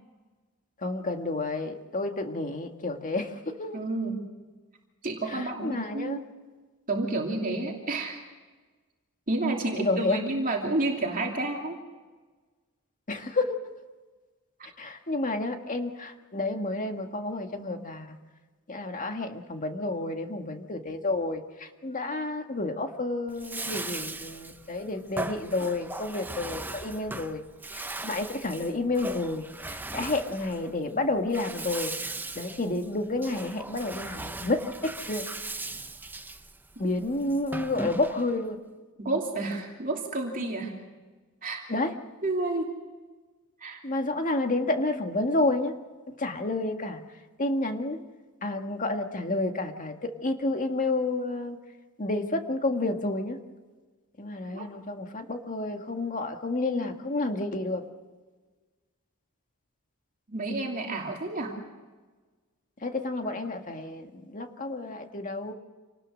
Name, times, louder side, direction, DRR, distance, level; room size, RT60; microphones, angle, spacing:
voice 1, 0.8-3.8 5.3-6.2 9.7-10.2 13.1-13.6 14.8-18.2 18.7-31.9 32.3-35.3 36.8-38.6 41.7-41.9 43.8-45.7 46.1-47.0 47.4-48.0 48.4-51.6 52.0-53.4 54.2-57.8 62.8-65.5, left 2 dB, 35° left, 5 dB, 1.8 m, -30 dB
voice 2, 3.7-4.3 5.0-6.2 6.9-8.2 9.3-11.8 39.0-40.8 41.4-41.6 42.2-42.8 43.6-43.8 54.5-54.7 60.3-61.6, right 2 dB, 40° right, 0 dB, 2.8 m, -30 dB
Bathtub (filling or washing), 23.3-38.4, right 2 dB, 10° right, 0.8 m, -38 dB
27.5 x 19.0 x 6.4 m, 1.3 s
head